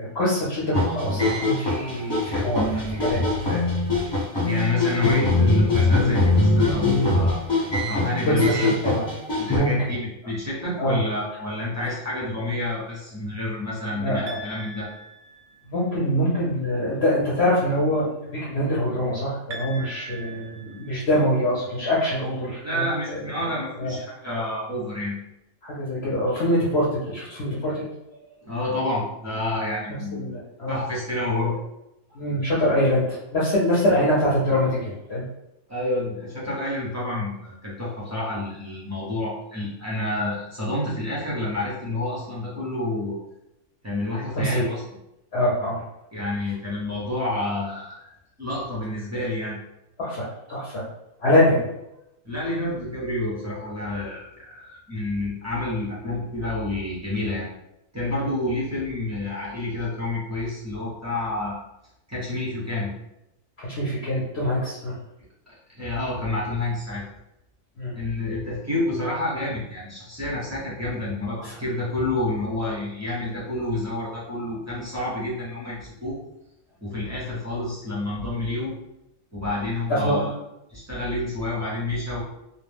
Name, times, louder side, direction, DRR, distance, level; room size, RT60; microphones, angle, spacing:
voice 1, 0.0-3.6 8.2-9.1 9.5-9.9 10.8-11.0 13.9-14.4 15.6-23.2 23.8-24.0 25.6-27.8 30.1-30.8 32.1-35.3 44.3-44.6 45.3-45.8 50.0-50.9 51.2-51.6 58.2-58.3 63.6-65.0 67.8-67.9 71.4-71.5 79.9-80.3, equal, 55° left, -6 dB, 0.7 m, -24 dB
sound 1, 0.7-9.6, left 2 dB, 20° left, 0.9 m, -22 dB
voice 2, 4.4-7.4 7.9-8.8 9.4-14.9 22.6-25.1 28.4-30.3 30.7-31.6 33.7-33.8 35.7-43.2 43.8-44.8 46.1-48.1 48.4-49.6 52.2-57.5 57.9-61.6 62.1-62.9 65.5-67.0 68.0-76.2 76.8-78.8 79.3-80.3 80.7-82.2, left 2 dB, 25° right, -7 dB, 0.4 m, -29 dB
sound 2, 14.3-15.9 19.5-21.5, right 1 dB, 65° right, 0.8 m, -41 dB
2.4 x 2.1 x 3.3 m, 0.86 s
omnidirectional pair, 1.6 m